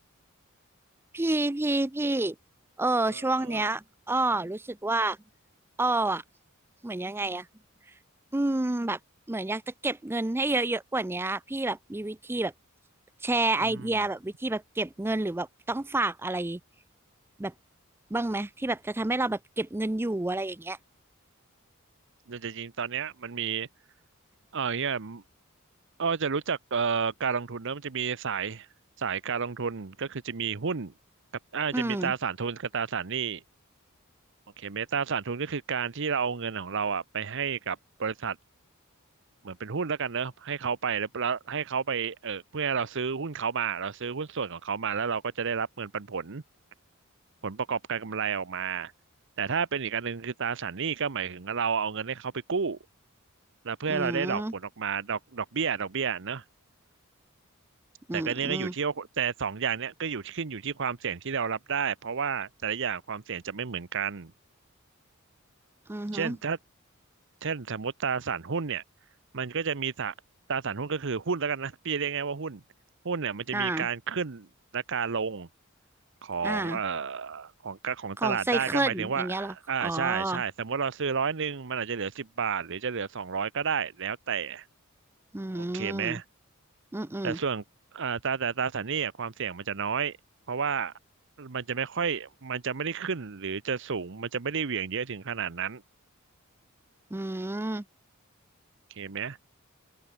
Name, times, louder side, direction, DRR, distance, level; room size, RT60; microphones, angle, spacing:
voice 1, 1.1-2.4 2.8-5.2 5.8-6.2 6.8-7.5 8.3-9.0 9.3-12.5 13.2-16.6 17.4-17.5 18.1-20.8 31.7-32.1 53.9-54.5 58.1-58.7 65.9-66.4 73.5-73.9 76.4-76.8 78.2-79.5 79.8-80.4 85.3-86.2 86.9-87.4 97.1-97.8, right 2 dB, 10° right, 0.5 m, -29 dB
voice 2, 3.1-3.6 13.6-13.9 22.3-23.7 24.5-25.2 26.0-28.7 29.0-30.9 31.5-33.4 34.6-38.4 39.4-46.4 47.4-48.9 49.4-52.8 53.6-56.4 58.1-64.3 66.1-66.6 67.4-68.8 69.3-70.1 70.5-72.6 73.0-74.5 74.7-75.5 76.2-84.6 85.5-86.2 87.2-87.6 87.9-90.2 90.5-90.9 91.4-95.8 99.0-99.4, right 6 dB, 60° right, 0.9 m, -31 dB
open air
head